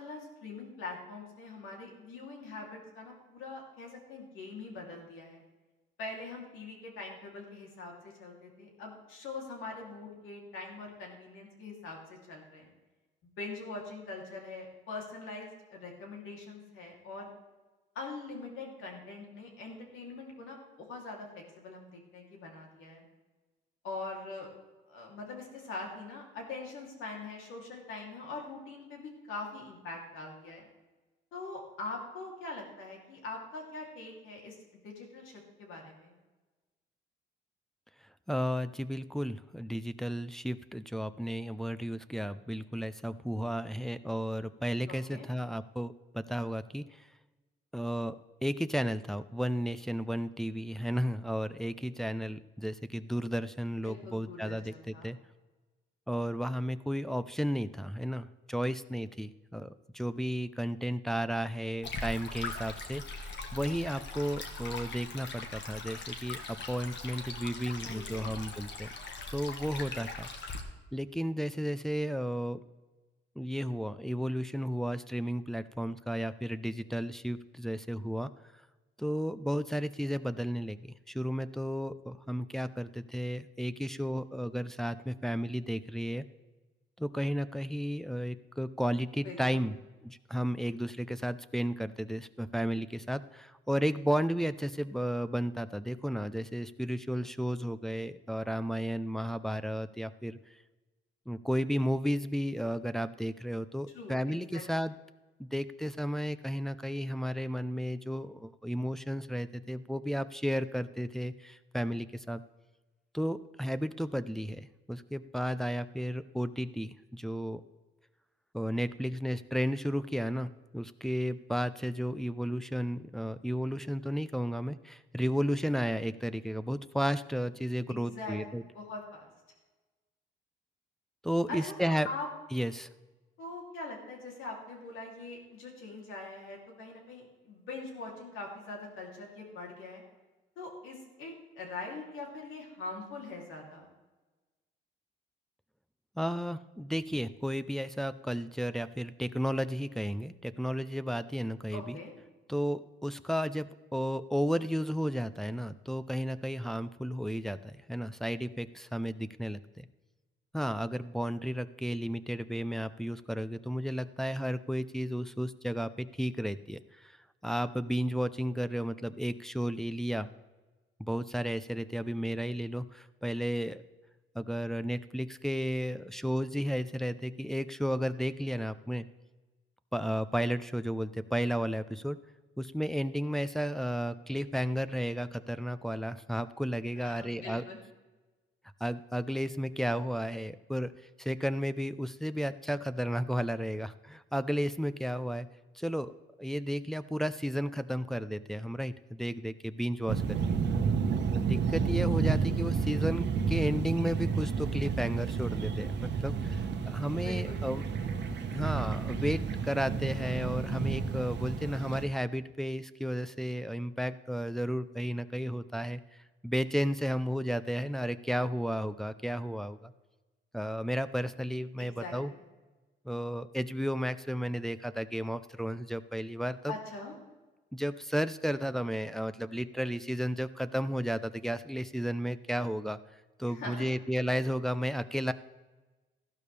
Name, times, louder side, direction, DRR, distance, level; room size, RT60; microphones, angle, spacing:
voice 1, 0.0-5.4 6.0-12.7 13.4-17.3 17.9-23.1 23.8-24.5 24.9-30.6 31.3-34.6 34.8-36.2 44.9-45.3 53.8-55.1 67.8-68.4 89.2-89.7 103.9-104.6 127.9-129.3 131.5-132.3 133.4-140.0 140.6-143.9 151.7-152.1 186.9-187.8 207.1-208.4 221.8-222.4 226.7-227.1 233.4-233.9, left 3 dB, 90° left, 0 dB, 3.1 m, -43 dB
voice 2, 38.3-46.8 47.7-48.2 48.4-55.2 56.1-63.0 63.5-68.9 69.3-70.3 70.9-72.6 73.4-78.3 79.0-86.2 87.0-89.8 90.0-100.4 101.3-104.9 105.4-112.4 113.1-117.6 118.5-128.6 131.2-132.1 132.5-132.9 146.2-152.0 152.5-159.9 160.5-167.2 167.4-170.3 171.0-173.8 174.3-179.1 179.9-182.2 182.6-187.6 188.8-190.9 191.2-195.5 195.7-196.1 196.4-200.4 201.3-206.6 206.9-207.8 208.5-216.0 216.4-219.9 220.5-222.3 223.0-226.8 227.7-233.0 233.4-235.3, equal, ahead, 11 dB, 0.5 m, -33 dB
Stream, 61.8-70.6, left 3 dB, 65° left, 1.7 m, -41 dB
sound 1, 200.1-212.0, right 5 dB, 60° right, 1.1 m, -31 dB
14.5 x 12.0 x 3.4 m, 1.2 s
cardioid pair, 90°, 20 cm